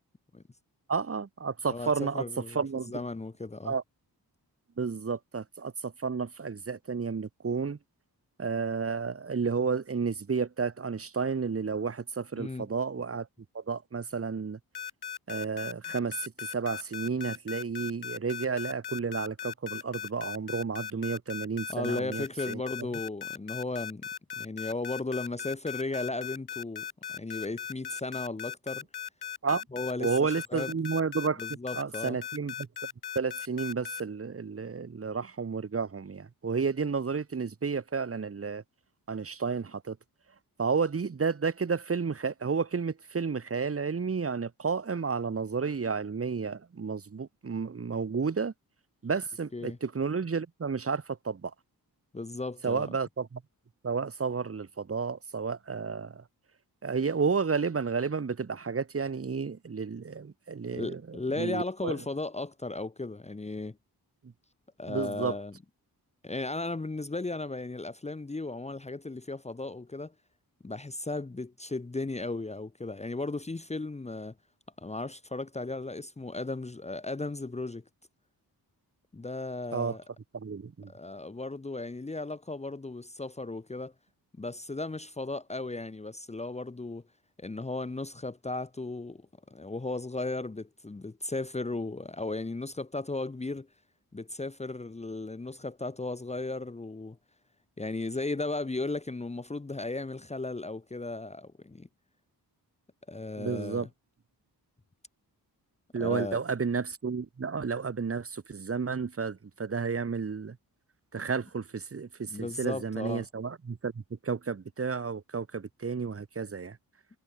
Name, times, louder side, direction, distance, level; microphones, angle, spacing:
voice 1, 0.9-2.9 3.6-3.8 4.8-7.8 8.4-13.3 13.5-14.6 15.3-22.9 29.4-29.6 30.0-31.4 31.7-32.7 33.1-38.6 39.1-40.0 40.6-48.5 49.0-51.5 52.6-53.4 53.8-56.2 56.8-62.0 64.2-64.3 64.9-65.4 79.7-80.0 80.3-80.9 103.4-103.9 105.9-110.6 111.1-116.8, right 5 dB, 35° right, 2.7 m, -31 dB
voice 2, 1.7-3.7 12.4-12.6 21.7-24.0 24.4-28.8 29.7-30.7 31.4-32.2 49.5-49.8 52.1-52.9 60.7-63.8 64.8-65.5 66.2-70.1 70.6-74.3 74.8-77.8 79.1-80.0 80.9-83.9 84.4-87.0 87.4-93.7 94.1-97.2 97.8-101.9 103.1-103.9 106.0-106.4 112.3-113.3, left 2 dB, 15° left, 1.5 m, -36 dB
sound 1, 14.7-34.0, left 9 dB, 85° left, 3.3 m, -38 dB
wide cardioid pair, 175°, 38 cm